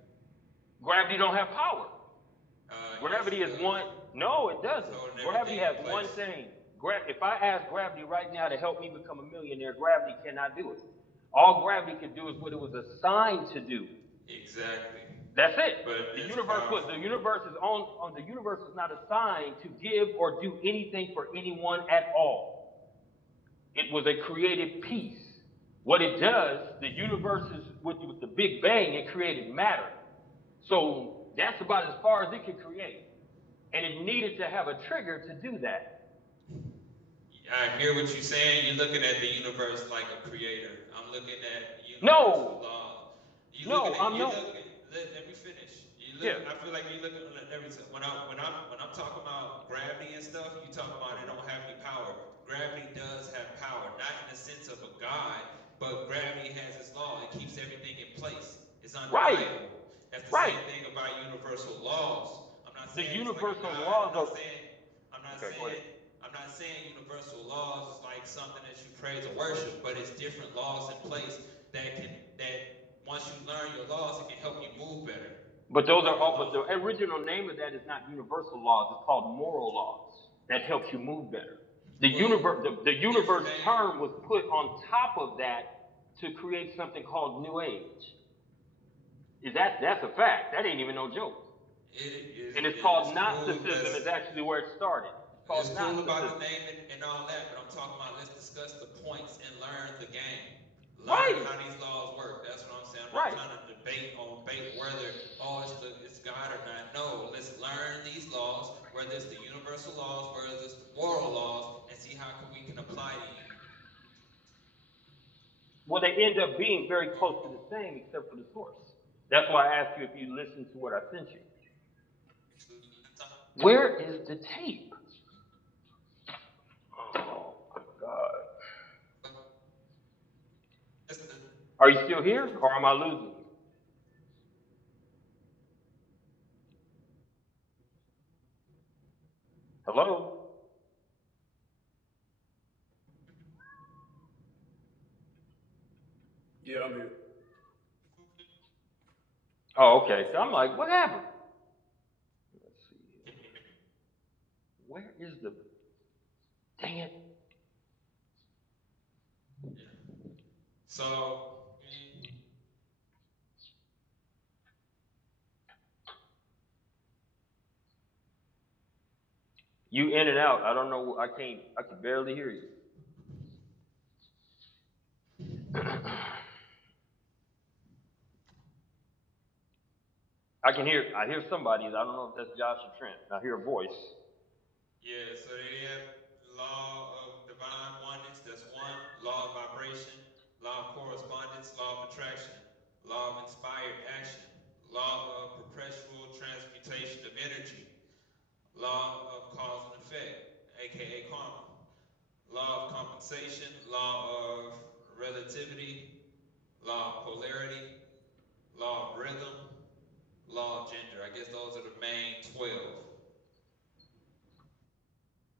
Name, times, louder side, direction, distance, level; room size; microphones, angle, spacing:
voice 1, 0.1-0.7 1.2-1.4 2.2-3.2 4.1-4.3 6.4-6.9 7.8-7.9 9.2-9.9 11.0-11.4 12.4-13.0 13.8-14.3 15.3-15.4 18.3-18.6 19.8-19.9 22.8-23.8 24.8-25.9 26.9-27.1 27.8-28.3 29.3-29.6 30.2-30.7 31.3-31.7 32.6-34.6 35.1-37.5 43.3-43.6 44.9-45.0 45.5-46.1 54.6-55.0 58.8-58.9 60.0-60.1 62.6-63.0 64.9-65.2 65.5-66.3 68.9-69.0 75.7-75.8 77.6-77.7 78.2-78.3 80.3-80.5 86.1-86.2 87.1-87.2 87.9-89.6 91.4-92.0 95.5-95.6 100.8-101.1 102.7-102.8 112.1-112.2 112.7-112.8 113.8-113.9 115.0-115.3 115.6-115.7 118.0-118.1 118.7-119.3 120.8-120.9 122.2-122.7 125.3-125.4 126.8-127.0 127.8-128.0 129.8-129.9 130.3-130.5 131.0-131.1 131.6-131.8 134.1-137.2 138.7-139.1 139.5-139.8 143.1-147.1 149.7-151.0 209.8-210.5 214.6-214.7, right 2 dB, 50° right, 1.4 m, -53 dB
voice 2, 0.8-1.9 3.0-5.0 5.2-6.5 6.8-10.8 11.3-13.9 15.4-15.8 16.2-22.5 23.8-25.1 25.9-29.9 30.7-31.1 31.3-33.0 33.7-35.8 42.0-42.5 43.6-44.3 46.2-46.4 59.1-59.5 60.3-60.6 62.9-64.3 65.4-65.8 75.7-80.0 80.5-81.5 82.0-85.7 86.2-88.1 89.4-91.3 92.5-95.1 95.5-95.9 101.1-101.5 103.1-103.4 104.8-104.9 113.7-113.8 115.9-118.7 119.3-121.2 123.6-124.8 126.3-126.4 126.9-128.9 131.8-133.3 139.9-140.3 143.6-143.7 149.8-151.2 154.9-155.5 156.8-157.1 159.6-159.8 161.9-162.0 169.9-172.6 175.7-176.6 180.6-184.1, left 1 dB, 10° left, 0.8 m, -29 dB
voice 3, 2.7-3.7 4.9-6.2 12.2-12.7 14.3-15.3 15.9-17.0 26.8-27.5 36.5-36.6 37.3-42.3 42.6-52.1 52.5-58.6 58.8-64.6 65.1-65.8 66.2-72.1 72.4-72.6 73.0-75.3 76.0-76.5 81.8-82.3 83.1-83.8 91.9-92.9 93.2-94.0 95.5-100.5 101.0-103.6 103.8-113.6 117.1-117.3 122.7-123.3 129.2-129.3 131.1-131.4 153.4-153.5 159.8-160.1 160.9-161.4 161.8-162.3 173.3-173.4 175.4-176.1 185.0-186.0 186.4-190.2 190.6-192.6 193.0-194.5 194.8-197.8 198.7-200.3 200.7-201.7 202.5-206.0 206.8-207.8 208.7-209.7 210.5-213.1, right 2 dB, 65° right, 3.9 m, -38 dB
20.0 x 14.0 x 3.8 m
head